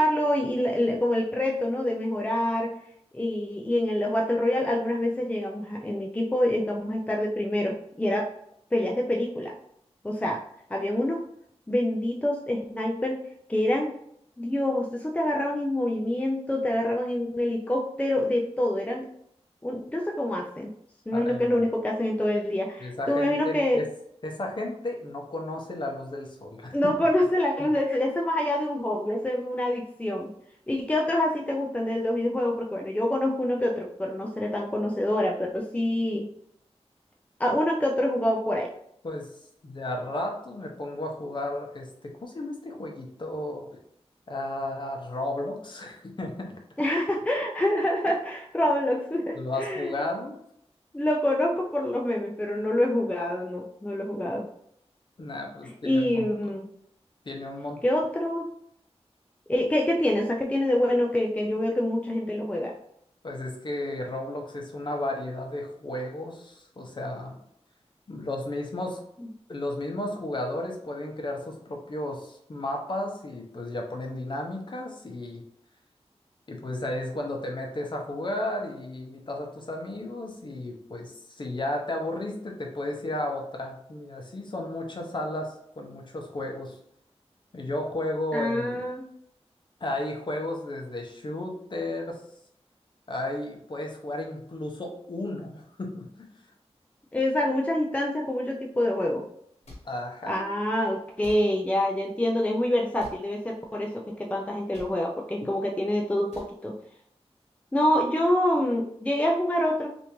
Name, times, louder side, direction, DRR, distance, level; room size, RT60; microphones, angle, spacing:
voice 1, 0.0-2.7 3.1-8.3 8.7-9.5 10.0-10.4 10.7-11.2 11.7-13.2 13.5-13.9 14.4-19.1 19.6-20.7 21.1-23.8 26.7-30.3 30.7-36.3 37.4-38.7 46.8-49.9 50.9-54.5 55.8-56.7 57.8-58.5 59.5-62.7 88.3-89.0 97.1-99.2 100.3-106.8 107.7-109.9, left 1 dB, 10° left, 1 dB, 0.4 m, -26 dB
voice 2, 21.1-21.7 22.8-23.8 24.2-26.9 27.6-27.7 39.0-39.3 39.6-43.7 44.3-46.5 49.4-50.4 55.2-56.5 57.2-57.8 63.2-67.4 68.1-69.0 69.5-75.4 76.5-86.8 87.5-88.8 89.8-92.2 93.1-96.3 99.8-100.5, left 1 dB, 45° left, 2 dB, 0.7 m, -33 dB
sound 1, 99.6-99.8 101.2-101.4 103.0-103.2 104.7-104.9 106.3-106.5, left 2 dB, 70° left, 1.0 m, -44 dB
3.3 x 2.6 x 2.9 m, 0.69 s
wide cardioid pair, 95°, 11 cm